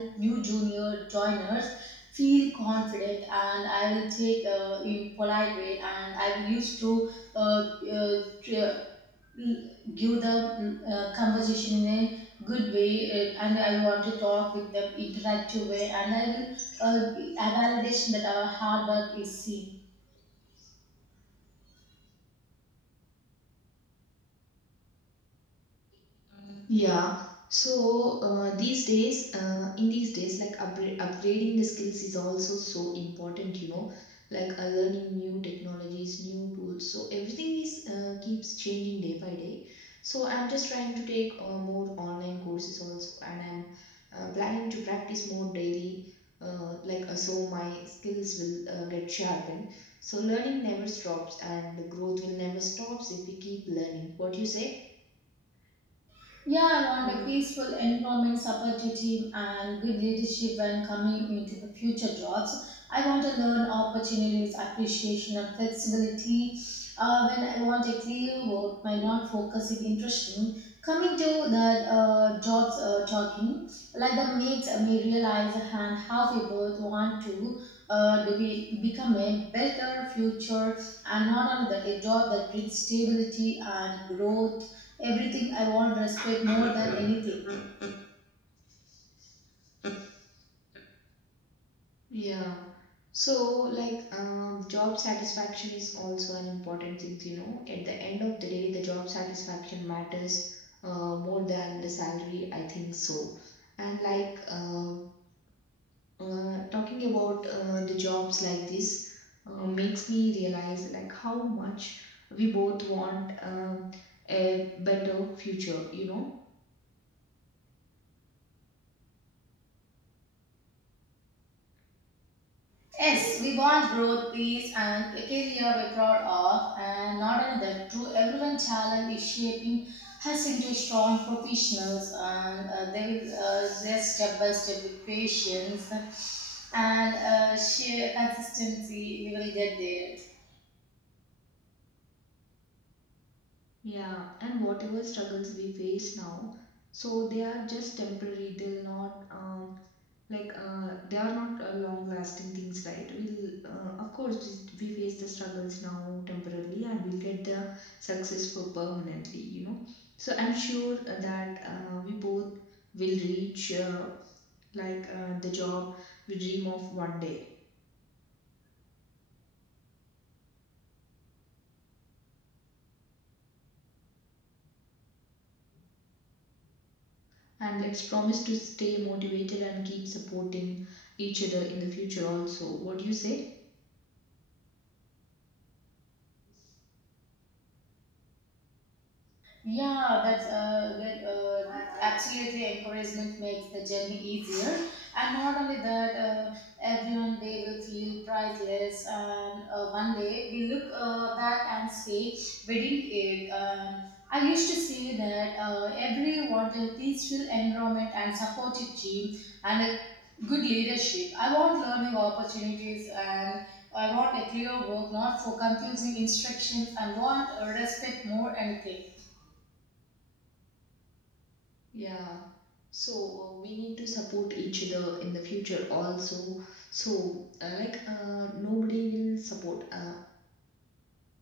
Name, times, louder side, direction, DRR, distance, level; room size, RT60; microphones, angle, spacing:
voice 1, 0.0-8.8 9.3-19.7 56.1-87.3 122.9-140.1 189.6-204.0 204.3-209.9 210.4-219.0, equal, 10° right, -4 dB, 0.4 m, -29 dB
voice 2, 26.3-46.0 46.4-54.7 57.0-57.3 86.6-87.1 87.4-87.9 89.9-90.1 92.1-92.7 93.1-100.4 100.8-103.5 103.8-105.0 106.2-114.0 114.3-116.3 143.8-146.5 146.9-149.7 150.3-162.5 162.9-164.1 164.7-167.4 177.6-183.4 221.9-222.5 222.9-230.1, left 1 dB, 55° left, 0 dB, 0.5 m, -33 dB
3.2 x 2.0 x 2.4 m, 0.77 s
head